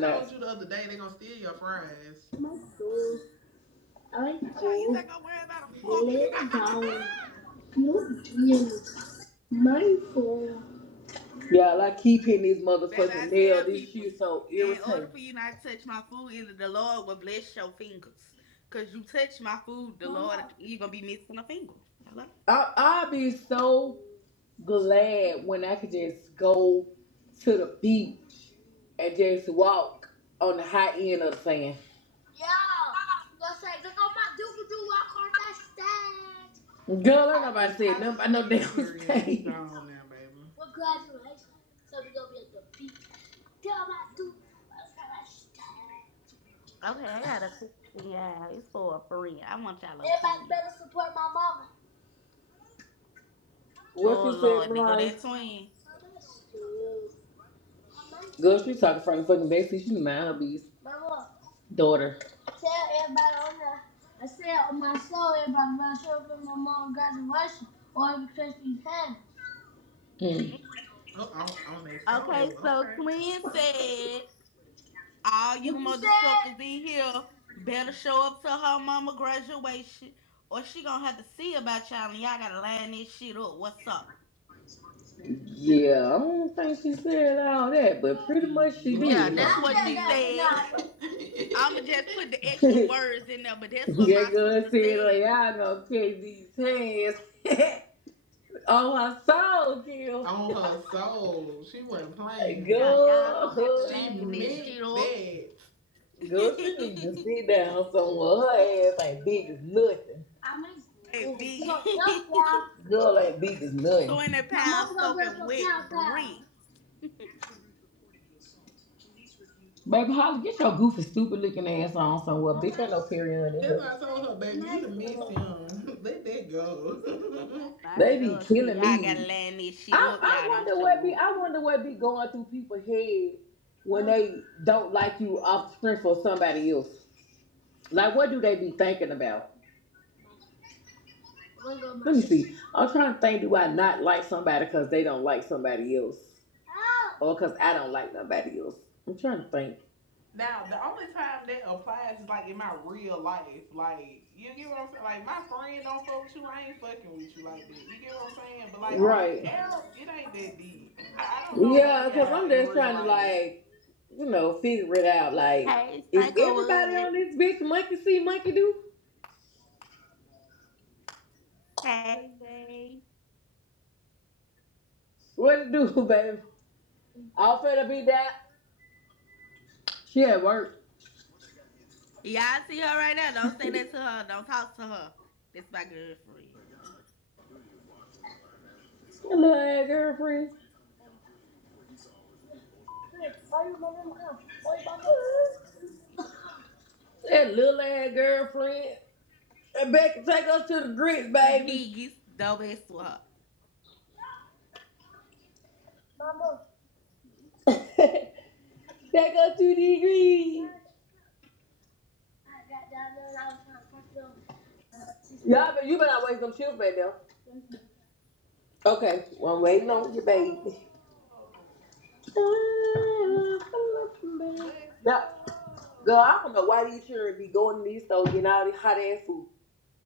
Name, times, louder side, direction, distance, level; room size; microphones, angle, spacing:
voice 1, 0.0-2.2 5.7-7.4 36.8-36.9 37.3-40.5 71.1-73.1 88.1-90.2 90.5-92.2 100.2-102.9 103.8-105.7 123.6-127.9 150.3-163.4 219.7-221.8 224.6-226.1, right 2 dB, 90° right, 1.8 m, -35 dB
voice 2, 2.4-3.2 4.1-5.0 5.9-6.3 6.5-7.0 7.8-9.1 9.5-10.6 11.1-15.1 20.0-20.5 22.5-24.1 24.7-26.1 26.4-26.8 27.4-28.1 29.0-29.9 30.4-31.7 32.4-32.9 33.4-35.5 35.8-36.4 36.9-39.4 39.7-39.8 40.7-41.0 41.9-42.4 42.8-42.9 43.6-44.3 45.0-45.2 45.6-46.0 47.1-47.4 50.0-50.7 51.0-51.5 54.0-55.1 56.5-57.1 58.1-60.6 60.9-61.2 61.8-62.1 62.6-63.8 64.2-67.5 68.0-69.6 70.2-70.8 71.6-72.0 73.4-73.5 75.7-75.8 76.0-76.5 85.2-90.6 92.6-92.9 93.9-97.1 97.4-97.8 98.7-100.2 100.6-100.7 102.4-103.9 104.2-104.5 106.2-110.0 110.4-110.7 111.2-112.6 112.8-114.2 114.5-116.3 119.9-123.8 124.5-125.3 128.0-129.2 129.9-133.3 133.9-136.8 137.9-139.4 141.4-146.1 146.7-148.7 149.2-149.7 157.9-158.4 158.9-159.4 161.0-161.1 161.6-163.5 164.2-165.7 166.1-168.7 175.4-176.4 177.4-178.3 180.1-180.7 183.6-183.7 189.2-190.5 192.9-195.5 196.2-196.6 197.2-199.0 199.7-201.8 204.2-204.4 206.2-206.5 207.7-208.2 209.1-210.8 212.5-213.8 214.2-214.3 215.4-217.1 218.8-220.7 222.4-224.7 225.0-225.2 226.1-229.4, left 3 dB, 30° left, 0.7 m, -25 dB
voice 3, 4.6-6.0 6.6-7.0 12.9-13.9 14.6-18.1 18.7-21.7 22.1-22.3 32.9-33.2 46.8-50.1 54.0-55.7 72.1-74.2 75.2-77.2 77.6-80.1 80.5-84.0 89.0-90.5 91.5-94.3 94.8-95.2 102.8-105.1 106.2-107.3 111.1-112.6 114.1-116.4 117.0-117.3 127.8-131.2 165.6-167.1 171.8-173.0 182.2-185.1 185.5-186.5 201.4-203.2, left 6 dB, 65° left, 0.5 m, -31 dB
8.4 x 7.6 x 4.1 m
head